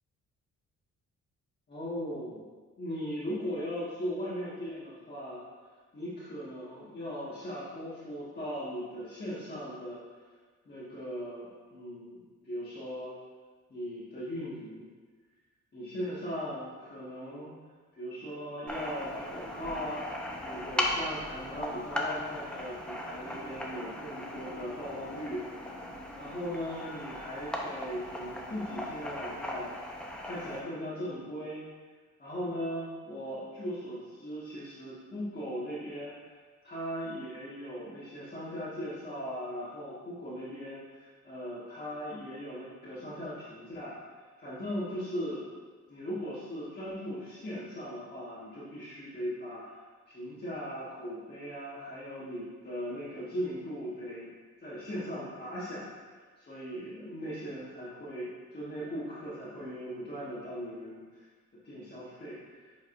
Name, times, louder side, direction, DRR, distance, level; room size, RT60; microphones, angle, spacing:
voice 1, 1.7-2.4 2.8-5.4 5.9-10.0 10.7-13.1 13.7-14.9 15.7-17.5 17.9-20.1 20.4-25.5 26.1-29.7 30.2-31.6 32.2-36.4 36.6-45.4 45.9-54.3 54.6-61.3 61.6-62.7, equal, 35° left, -11 dB, 1.8 m, -39 dB
sound 1, 18.7-30.6, left 1 dB, 5° left, 0.8 m, -38 dB
9.6 x 4.0 x 2.7 m, 1.4 s
cardioid pair, 90°, 30 cm